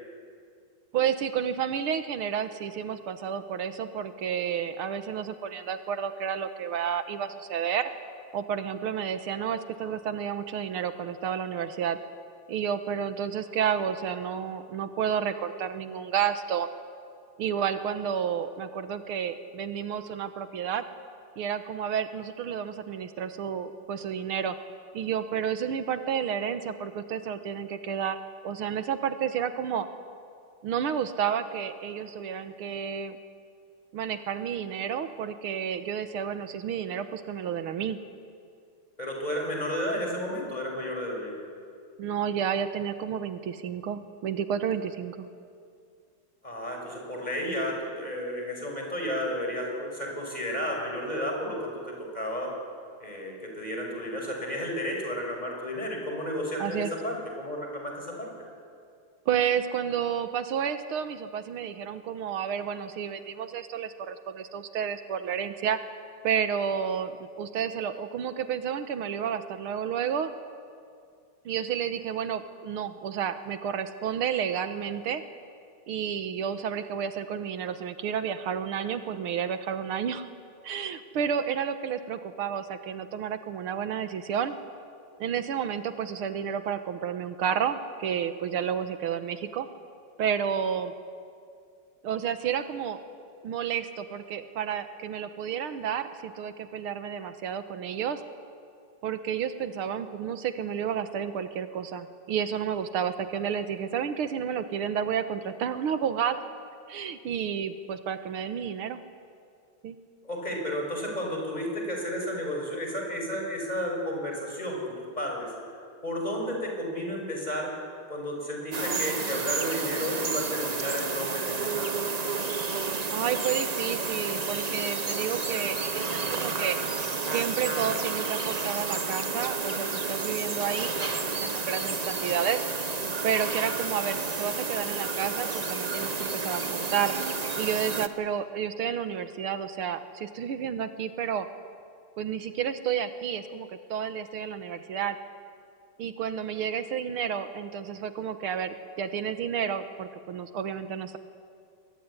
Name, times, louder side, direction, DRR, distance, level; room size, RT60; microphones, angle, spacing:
voice 1, 0.9-7.9 8.3-12.0 12.5-16.7 17.4-20.8 21.4-24.6 24.9-29.9 30.6-33.2 33.9-38.0 42.0-45.3 56.6-56.9 59.3-65.8 66.2-70.3 71.5-75.2 75.9-80.3 80.6-84.6 85.2-89.7 90.2-90.9 92.0-93.0 93.4-98.2 99.0-106.5 106.9-109.0 109.8-110.0 123.1-126.8 127.3-132.6 133.2-137.1 137.6-141.5 142.2-145.2 146.0-151.2, right 8 dB, 85° right, 9 dB, 2.1 m, -31 dB
voice 2, 39.0-41.3 46.4-52.5 53.0-58.3 110.2-115.5 116.0-117.7 118.1-122.0, equal, 20° left, 0 dB, 6.0 m, -32 dB
sound 1, 118.7-138.1, right 4 dB, 40° right, 0.5 m, -31 dB
23.0 x 22.0 x 9.8 m, 2.3 s
omnidirectional pair, 2.3 m